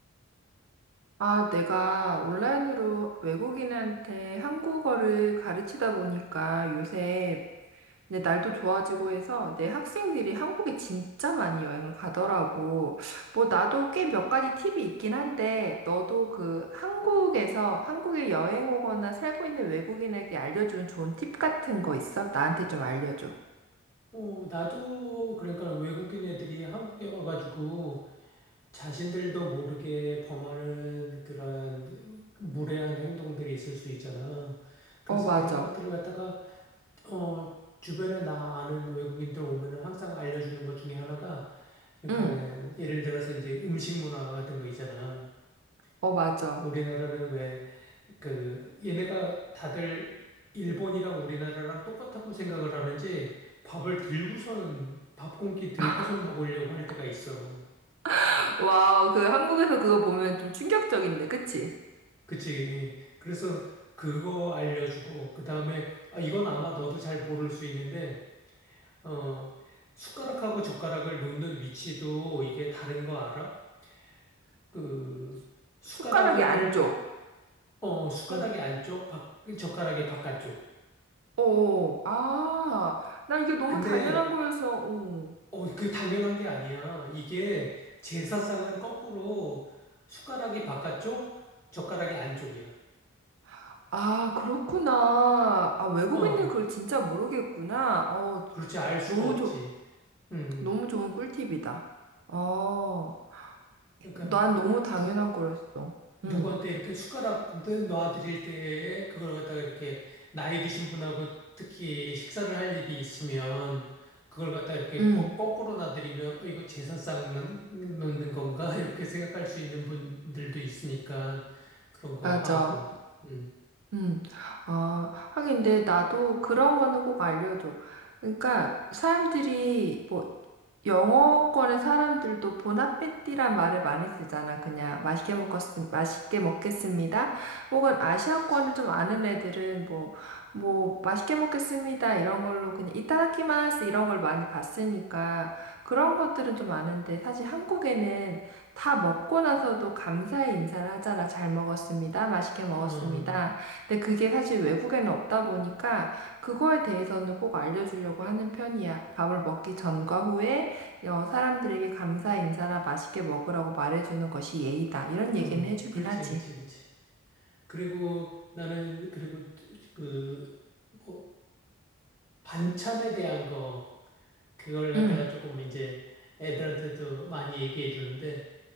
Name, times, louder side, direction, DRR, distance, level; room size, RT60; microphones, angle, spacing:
voice 1, 1.2-7.4 8.1-23.3 35.1-35.7 42.1-42.4 46.0-46.6 55.8-56.1 58.0-61.7 75.9-76.9 78.3-78.5 81.4-85.3 93.5-98.4 99.1-99.5 100.6-101.8 102.3-103.5 104.2-105.9 106.2-106.5 115.0-115.3 122.2-122.8 123.9-130.3 130.8-166.4 174.9-175.3, right 4 dB, 70° right, 3 dB, 0.4 m, -28 dB
voice 2, 24.1-28.0 28.7-36.6 37.0-37.5 37.8-41.4 41.7-45.2 46.6-47.9 48.2-50.1 50.5-53.3 53.6-57.6 62.3-68.2 68.7-69.5 70.0-73.5 73.8-74.2 74.7-75.4 75.8-76.9 77.8-80.5 83.7-84.2 85.5-89.6 90.1-91.3 91.7-92.7 96.1-96.5 98.5-99.7 100.3-100.7 104.0-104.4 105.0-105.1 106.2-111.3 111.6-122.8 123.2-123.5 152.7-153.4 165.3-166.8 167.7-170.5 171.0-171.2 172.4-173.8 174.6-178.4, right 1 dB, 15° left, -7 dB, 1.0 m, -35 dB
4.6 x 3.2 x 2.7 m, 1.1 s
head